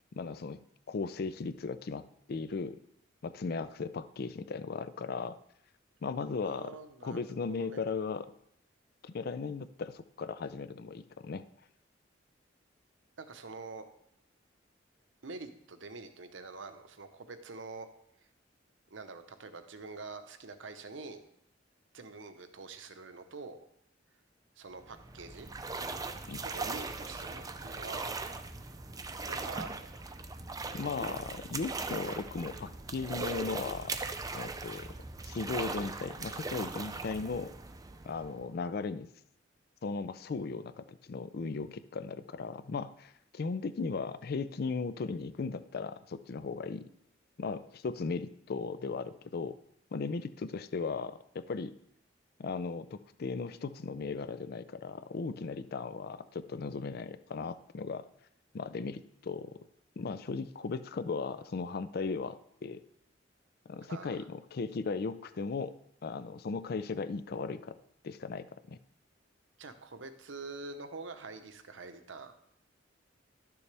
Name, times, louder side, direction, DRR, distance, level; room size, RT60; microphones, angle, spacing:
voice 1, 0.1-2.8 3.2-5.4 6.0-6.8 7.0-8.3 9.0-11.4 26.3-26.4 30.7-34.0 34.3-34.9 35.2-37.5 38.1-39.1 39.8-46.8 47.4-49.6 49.9-51.7 52.4-58.1 58.5-59.6 60.0-62.8 63.7-65.8 66.0-67.8 68.0-68.8, left 4 dB, 55° left, 14 dB, 0.4 m, -37 dB
voice 2, 6.4-7.8 13.2-13.8 15.2-17.9 18.9-21.2 21.9-23.6 24.6-25.5 26.4-28.1 29.2-29.8 63.9-64.3 69.6-72.4, right 3 dB, 90° right, 8 dB, 0.9 m, -45 dB
sound 1, 24.8-38.5, right 3 dB, 20° right, 0.5 m, -39 dB
12.0 x 6.9 x 3.4 m, 0.74 s
head